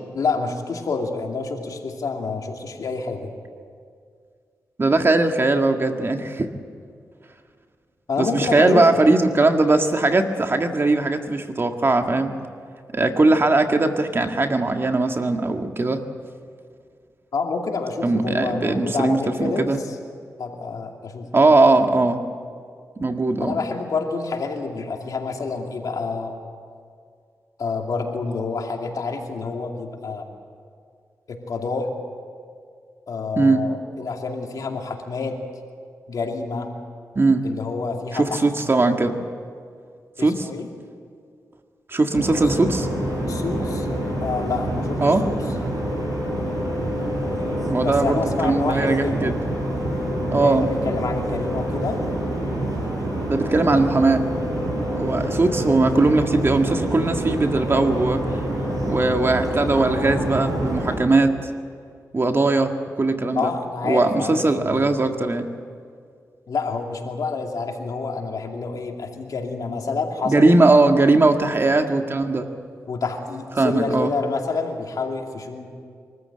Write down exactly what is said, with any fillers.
لا ما شفتوش خالص بقى يعني، انا ما شفتش لسه، ما شفتش فيه اي حاجه. ده ده خيال الخيال بقى بجد يعني. انا بس مش ممكن ابقى خيال بقى اشوف. فريد والكلام ده، بس حاجات حاجات غريبة، حاجات مش متوقعة، فاهم؟ آه، كل حلقة كده بتحكي عن حاجة معينة مثلا أو كده. اه ممكن ابقى اشوفه، أم- يعني هو بتاع بممثلين مختلفين وكده. نتفليكس، ابقى اشوفه. اه اه اه موجود انا اه. بحب برضو الحاجات اللي بيبقى فيها مثلا ايه بقى، آه برضو اللي هو حاجات، عارف اللي هو بيبقى القضاء، آه امم الافلام اللي فيها محاكمات، جريمة، امم اللي هو فيها شفت سوتس تحقيق. طبعا كده. اسمه سوتس. ايه؟ شفت مسلسل سوتس؟ سوتس؟ آه لا ما شفتش اه. سوتس. هو ده بس انا برضه اسمع ان بيتكلم هو عن حاجة جامد لذيذ، جدا. اه. بيتكلم عن الجريمة وكده. ده بيتكلم عن المحاماة. هو سوتس هو كلهم لابسين بقى، هو المسلسل كل الناس فيه بدل بقى و... و... واعتدى والغاز بقى ومحاكمات وقضايا وكل الكلام ده. اه انا هو عارف مسلسل عارف. الغاز اكتر يعني. لا هو مش موضوع انا بس عارف اللي هو انا بحب اللي هو ايه، يبقى فيه جريمة مثلا حصلت، جريمة اه جريمة وتحقيقات والكلام ده. وتحقيق فاهمك سيريال اه. كيلر مثلا وبيحاولوا يقفشوه.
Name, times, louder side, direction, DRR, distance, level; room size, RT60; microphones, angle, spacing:
voice 1, 0.1-3.3 8.1-9.0 17.3-19.6 20.4-21.3 23.4-26.3 27.6-30.2 31.3-31.9 33.1-35.3 36.1-36.7 37.4-38.7 40.2-40.7 43.3-43.9 44.2-45.4 47.8-49.3 50.4-50.6 50.8-52.0 63.3-64.8 66.5-70.6 72.9-75.7, left 4 dB, 75° left, 2 dB, 2.6 m, -28 dB
voice 2, 4.8-6.5 8.2-12.3 12.9-16.0 18.0-19.8 21.3-22.2 23.0-23.6 33.4-33.6 37.1-37.5 38.1-39.2 40.2-40.5 41.9-42.9 45.0-45.3 47.7-49.4 50.3-50.7 53.3-54.2 54.9-58.2 58.9-61.5 62.1-63.5 63.8-65.5 70.2-72.5 73.6-74.1, right 2 dB, 40° right, 5 dB, 1.8 m, -19 dB
sound 1, 42.1-61.0, right 1 dB, 75° right, 7.3 m, -26 dB
24.0 x 14.0 x 9.0 m, 2.2 s
cardioid pair, 60°, 6 cm